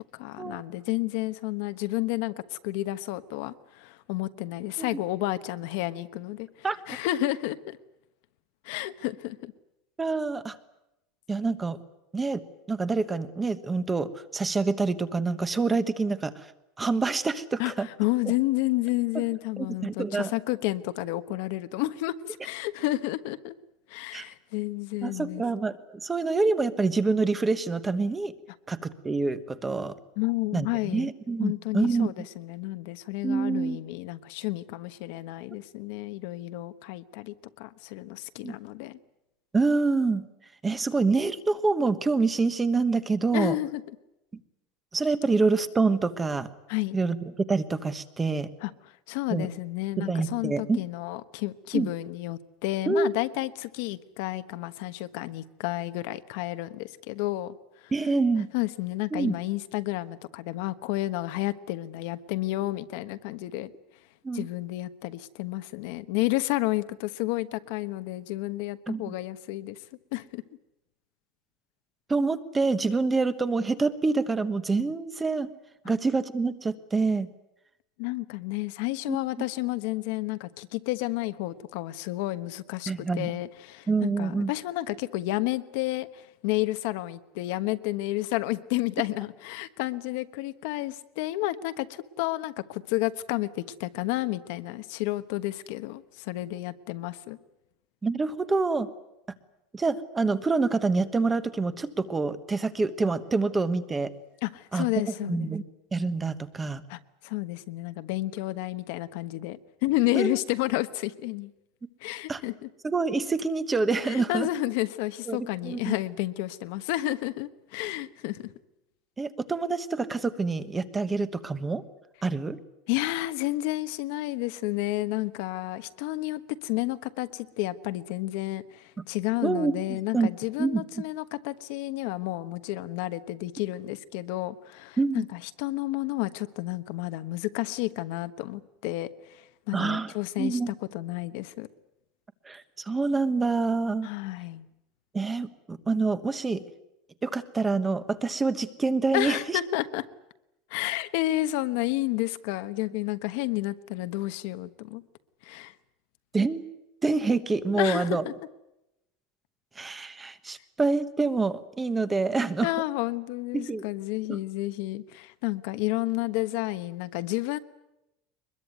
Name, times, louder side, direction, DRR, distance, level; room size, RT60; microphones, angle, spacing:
voice 1, 0.0-6.5 6.9-7.8 8.6-9.5 17.6-23.5 23.9-25.4 30.2-31.1 31.4-39.0 43.3-43.8 46.7-47.0 48.6-48.7 49.1-57.6 57.8-57.9 58.5-63.7 64.3-69.8 70.1-70.4 74.8-74.9 78.0-97.4 104.4-105.5 106.9-111.5 112.0-112.7 114.1-118.5 122.9-141.7 144.0-144.7 149.1-150.0 150.7-155.0 155.4-155.7 157.8-158.3 162.6-167.6, left 17 dB, 60° left, 11 dB, 1.2 m, -31 dB
voice 2, 10.0-10.5 11.3-11.8 12.1-16.5 16.8-17.9 19.1-19.2 19.6-20.3 24.1-24.2 25.0-28.3 28.7-30.0 30.5-32.1 33.2-33.8 38.4-38.5 39.5-40.3 40.6-43.6 44.9-46.5 46.9-48.5 49.3-49.5 50.0-50.8 51.7-51.9 52.9-53.1 57.9-58.5 59.1-59.4 64.2-64.5 68.9-69.1 72.1-75.5 75.8-77.3 79.1-79.2 82.9-83.3 83.9-84.5 98.0-98.9 99.7-104.1 104.7-105.6 105.9-106.8 110.1-110.4 112.3-112.4 112.8-114.5 115.3-115.9 119.2-121.8 122.2-122.6 129.4-130.3 130.6-130.8 135.0-135.2 139.7-140.7 142.4-144.1 145.1-146.6 147.2-149.6 156.3-156.7 157.0-158.2 159.8-162.7 163.5-163.8 164.3-164.4, right 4 dB, 10° right, 12 dB, 1.1 m, -26 dB
23.5 x 21.5 x 9.5 m, 0.89 s
cardioid pair, 175°, 0 cm